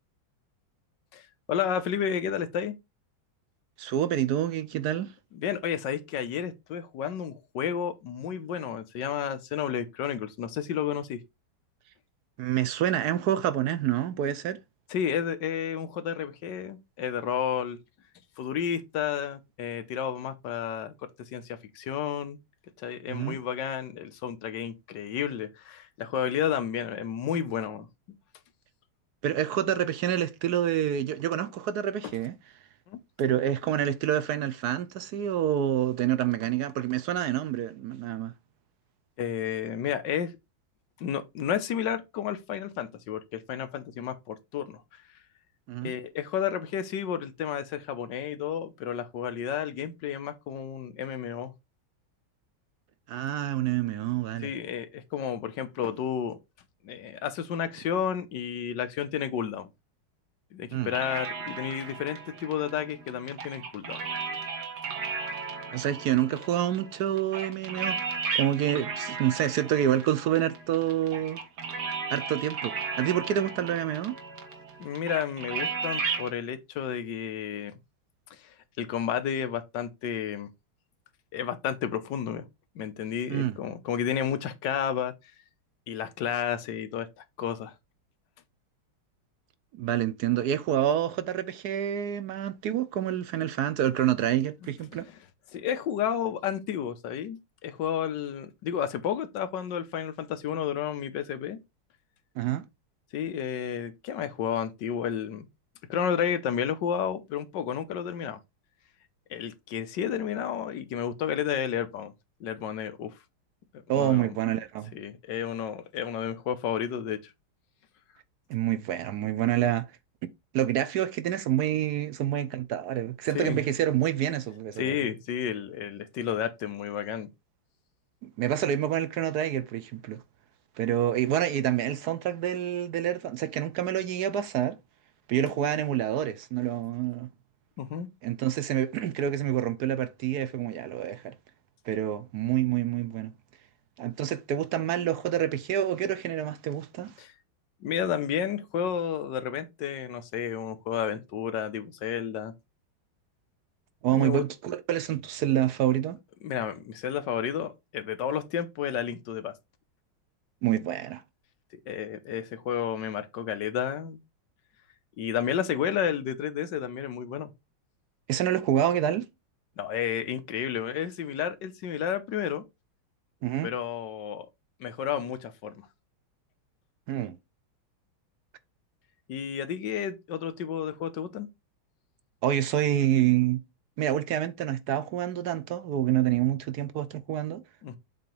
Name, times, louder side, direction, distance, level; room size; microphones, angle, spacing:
voice 1, 1.1-2.8 5.3-11.2 14.9-17.8 18.4-22.4 22.8-27.9 32.9-33.0 39.2-40.3 41.0-44.8 45.8-51.5 54.4-56.4 56.8-59.7 60.5-64.0 74.8-77.8 78.3-80.5 81.3-82.5 82.7-85.1 85.9-87.1 87.4-87.7 94.9-95.2 95.5-101.6 103.1-105.5 105.9-108.4 109.3-112.1 112.4-113.2 113.9-114.4 114.9-117.3 123.3-123.6 124.8-127.3 137.8-138.1 147.2-147.3 147.8-152.5 154.1-154.5 156.4-159.5 161.9-164.2 165.2-167.5 169.8-172.6 173.6-174.5 174.8-175.9 179.3-181.5 187.8-188.0, left 9 dB, 65° left, 1.5 m, -31 dB
voice 2, 3.8-5.1 12.4-14.6 23.1-23.4 29.2-32.3 33.2-38.3 45.7-45.9 53.1-54.5 60.7-60.9 65.7-68.0 68.3-71.4 72.1-74.2 83.3-83.5 89.7-95.1 102.4-102.6 113.9-114.9 118.5-119.9 120.5-125.0 128.2-130.2 130.8-134.8 135.3-137.3 138.2-141.3 141.9-143.3 144.0-147.1 154.0-156.2 160.6-161.2 168.3-169.3 173.4-173.7 177.1-177.4 182.4-183.6 184.0-187.6, right 11 dB, 70° right, 0.9 m, -27 dB
sound 1, 60.9-76.3, right 5 dB, 55° right, 1.9 m, -35 dB
7.7 x 3.0 x 5.3 m
omnidirectional pair, 2.2 m